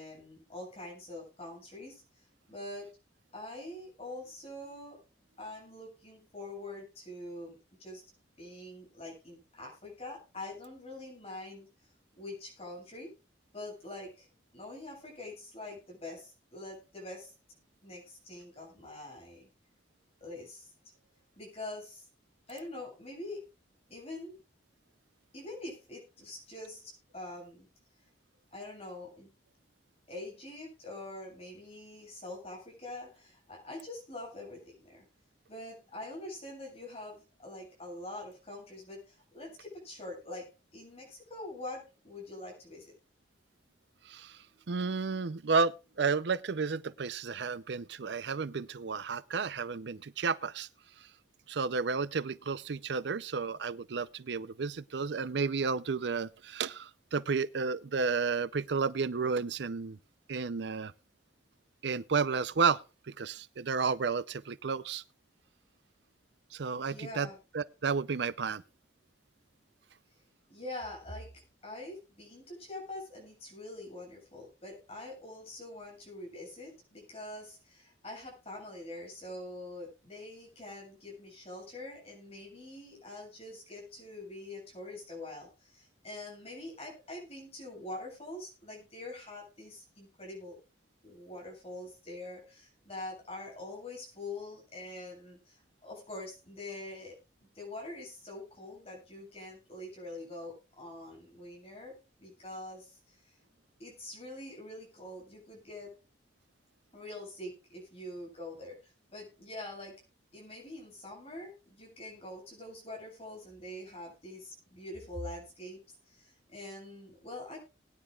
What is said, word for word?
in all kinds of countries. But I also I'm looking forward to just being like in Africa. I don't really mind which country, but like knowing Africa, it's like the best, let the best next thing of my list, because I don't know, maybe even even if it's just um I don't know, Egypt or maybe South Africa. I, I just love everything there. But I understand that you have like a lot of countries, but let's keep it short. Like in Mexico, what would you like to visit? Mm, well, I would like to visit the places I haven't been to. I haven't been to Oaxaca. I haven't been to Chiapas. So they're relatively close to each other. So I would love to be able to visit those, and maybe I'll do the the pre uh, the pre-Columbian ruins in in uh, in Puebla as well, because they're all relatively close. So I think that Yeah, that, that would be my plan. yeah, like I've been to Chiapas and it's really wonderful, but I also want to revisit because I have family there, so they can give me shelter and maybe I'll just get to be a tourist a while. And maybe I've, I've been to waterfalls, like there have these incredible waterfalls there that are always full, and of course the the water is so cold that you can't literally go on winter because it's really really cold. You could get real sick if you go there. But yeah, like it, maybe in summer you can go to those waterfalls and they have these beautiful landscapes. And well, I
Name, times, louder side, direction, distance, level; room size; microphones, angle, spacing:
voice 1, 0.0-2.9 3.3-5.0 5.4-8.0 8.4-11.7 12.2-13.1 13.5-14.3 14.5-17.3 17.8-19.5 20.2-20.7 21.4-22.1 22.5-23.4 23.9-24.4 25.3-27.7 28.5-29.3 30.1-35.1 35.5-42.9 66.9-67.4 70.5-71.3 71.6-90.6 91.0-103.2 103.8-105.9 106.9-110.0 110.3-115.8 116.1-117.6, left 2 dB, 35° left, 7.3 m, -45 dB
voice 2, 44.1-50.7 51.5-60.0 60.3-60.9 61.8-62.8 63.1-65.0 66.5-67.3 67.5-68.6, right 5 dB, 65° right, 0.5 m, -32 dB
20.5 x 10.0 x 2.3 m
head